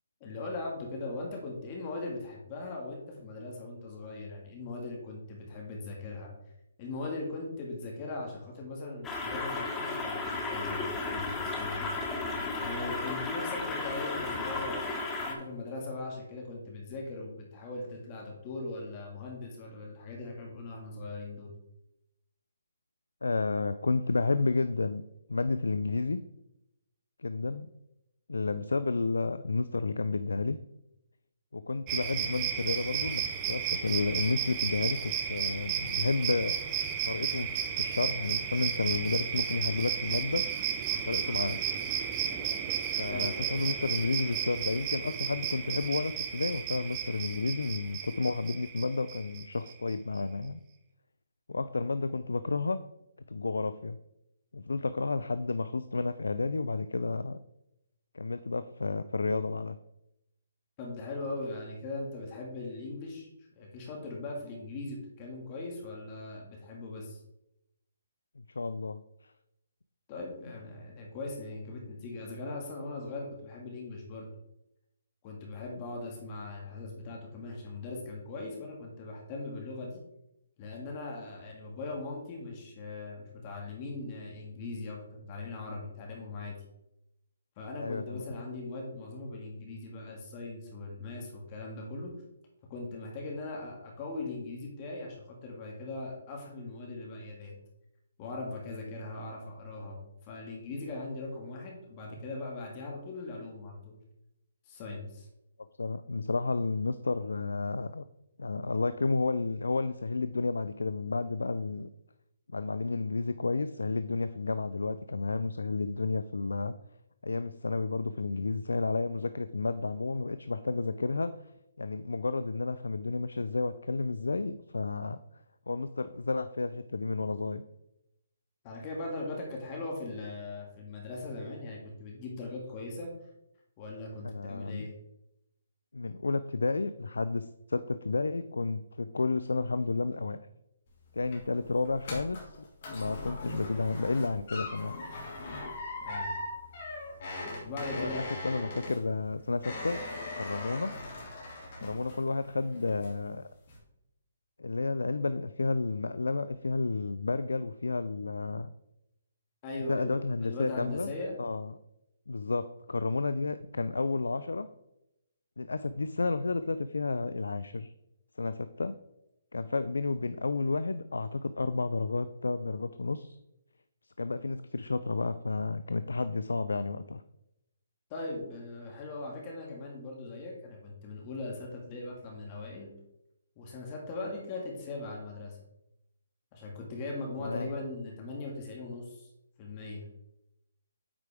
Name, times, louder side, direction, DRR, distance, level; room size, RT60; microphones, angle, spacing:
voice 1, 0.2-6.3 6.8-11.9 12.6-21.5 43.1-43.4 60.8-67.2 70.1-74.3 75.2-80.0 80.6-86.6 87.6-92.1 92.7-97.6 98.2-104.0 104.7-105.3 128.6-133.1 133.8-134.9 146.0-146.3 147.6-148.2 159.6-161.4 178.1-182.9 183.6-185.6 186.5-189.3 189.6-190.1, left 2 dB, 30° left, -1 dB, 1.7 m, -39 dB
sound 1, 9.0-15.3, left 3 dB, 15° left, 1.1 m, -34 dB
voice 2, 23.2-25.0 25.3-26.2 27.2-27.7 28.3-30.6 31.5-36.6 37.0-40.7 41.0-41.6 43.0-50.6 51.5-52.8 53.3-54.0 54.5-57.4 58.1-59.8 68.4-69.0 87.8-88.3 105.8-108.0 108.4-111.9 112.5-116.7 117.2-121.3 121.8-125.2 125.7-127.6 134.2-134.9 135.9-140.4 141.1-145.0 147.9-150.0 150.4-150.9 151.8-153.5 154.6-158.7 159.9-161.1 161.4-161.7 162.3-164.7 165.6-167.9 168.4-169.0 169.5-173.4 174.2-177.2 187.4-187.7, left 3 dB, 85° left, 12 dB, 0.3 m, -31 dB
sound 2, 31.9-49.9, right 8 dB, 25° right, 0.7 m, -33 dB
creaky door, 140.9-152.4 152.8-153.3 153.7-153.8, left 2 dB, 50° left, 2.3 m, -40 dB
8.7 x 4.7 x 3.4 m, 0.84 s
hypercardioid pair, 145°, 0 cm